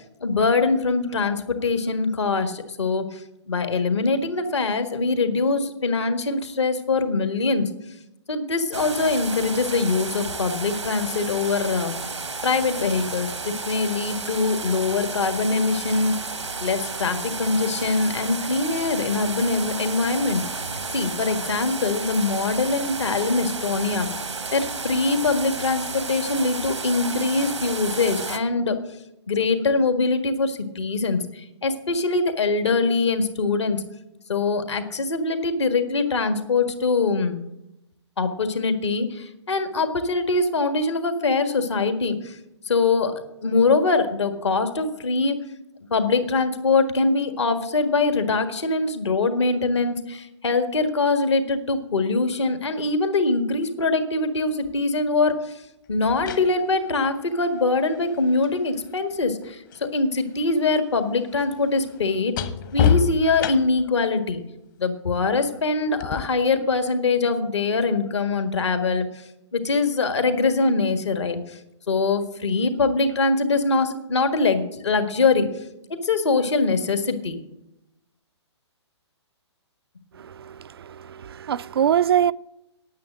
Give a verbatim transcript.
a burden from transportation cost. So, by eliminating the fares, we reduce financial stress for millions. So, this also encourages the use of public transit over uh, private vehicles, which may lead to lower carbon emission, less traffic congestion, and clean air in urban ev- environment. See, for example, the model in Tallinn, Estonia, where free public transportation lead to increased usage and greater mobility for citizens, especially the elderly and students. So, accessibility directly transports to um, opportunity, and opportunity is foundation of a fair society. So, moreover, the cost of free public transport can be offset by reduction in road maintenance, healthcare costs related to pollution, and even the increased productivity of citizens who are not delayed by traffic or burdened by commuting expenses. So, in cities where public transport is paid, we see a inequality. The poorest spend a higher percentage of their income on travel, which is uh, regressive in nature, right? So, free public transit is not, not a lux- luxury, it's a social necessity. Of course, I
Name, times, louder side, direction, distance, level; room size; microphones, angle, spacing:
voice 1, 0.2-3.2 3.5-7.7 8.3-11.9 12.4-16.2 16.6-20.4 20.9-24.1 24.5-28.8 29.3-33.8 34.3-37.4 38.2-42.3 42.7-43.1 43.4-45.4 45.9-55.4 55.9-59.6 59.9-62.3 62.7-64.4 64.8-69.1 69.5-71.4 71.9-75.5 76.0-77.4, left 3 dB, 70° left, 1.7 m, -23 dB
sound 1, 8.7-28.4, right 4 dB, 85° right, 1.2 m, -32 dB
sound 2, 54.6-54.8 55.9-59.9 60.2-63.9 66.0-66.2, left 9 dB, 45° left, 1.0 m, -29 dB
voice 2, 80.1-82.3, right 9 dB, 55° right, 0.4 m, -23 dB
9.5 x 9.1 x 7.5 m
figure-of-eight pair, 125°, 15 cm